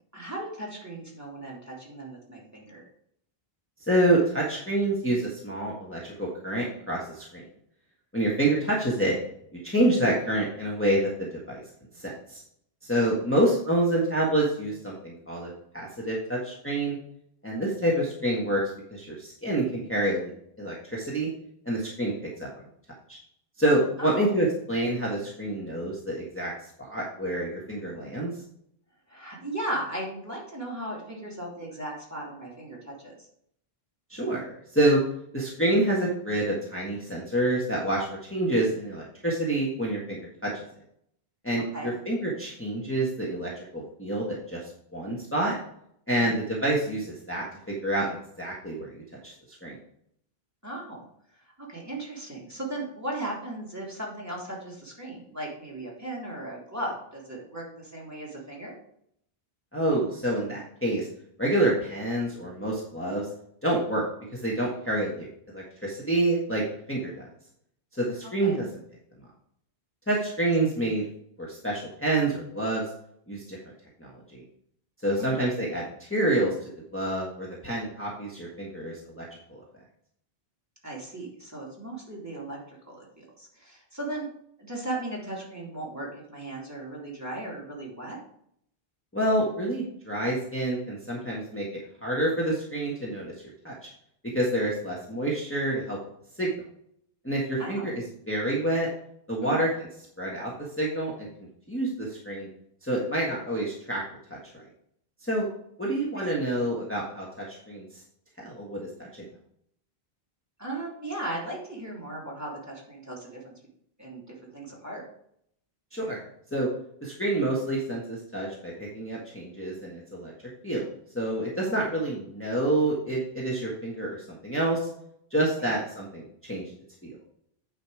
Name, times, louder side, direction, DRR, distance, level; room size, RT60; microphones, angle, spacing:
voice 1, 0.1-2.8 13.3-13.4 24.0-24.3 29.1-33.3 41.7-41.9 50.6-51.0 51.3-58.7 68.2-68.6 70.4-70.5 75.1-75.3 80.8-84.3 84.6-88.2 97.6-97.9 99.4-99.6 106.2-106.3 110.6-113.5 114.0-115.0 121.6-121.7, right 1 dB, 15° right, -4 dB, 2.6 m, -37 dB
voice 2, 3.8-7.4 8.1-9.1 9.6-11.6 11.9-12.4 12.8-17.0 17.4-20.3 20.6-21.3 21.6-22.5 23.1-23.2 23.6-28.3 34.1-35.0 35.3-40.6 41.4-45.6 46.1-49.3 49.6-49.8 59.7-61.1 61.4-63.3 63.6-64.1 64.3-65.3 65.5-66.6 66.9-67.3 67.9-68.6 70.1-71.0 71.4-72.8 73.3-73.6 74.0-74.4 75.0-79.6 89.1-93.3 93.6-93.7 94.3-96.0 96.4-96.5 97.2-98.9 99.3-99.9 100.2-100.5 100.8-101.3 101.7-102.5 102.8-104.0 104.3-104.4 105.2-105.5 105.8-107.8 108.4-109.2 115.9-116.2 116.5-116.7 117.0-120.3 120.6-120.8 121.1-124.8 125.3-126.7 127.0-127.2, right 1 dB, 10° left, -5 dB, 1.5 m, -27 dB
9.0 x 5.0 x 4.8 m, 0.70 s
omnidirectional pair, 1.0 m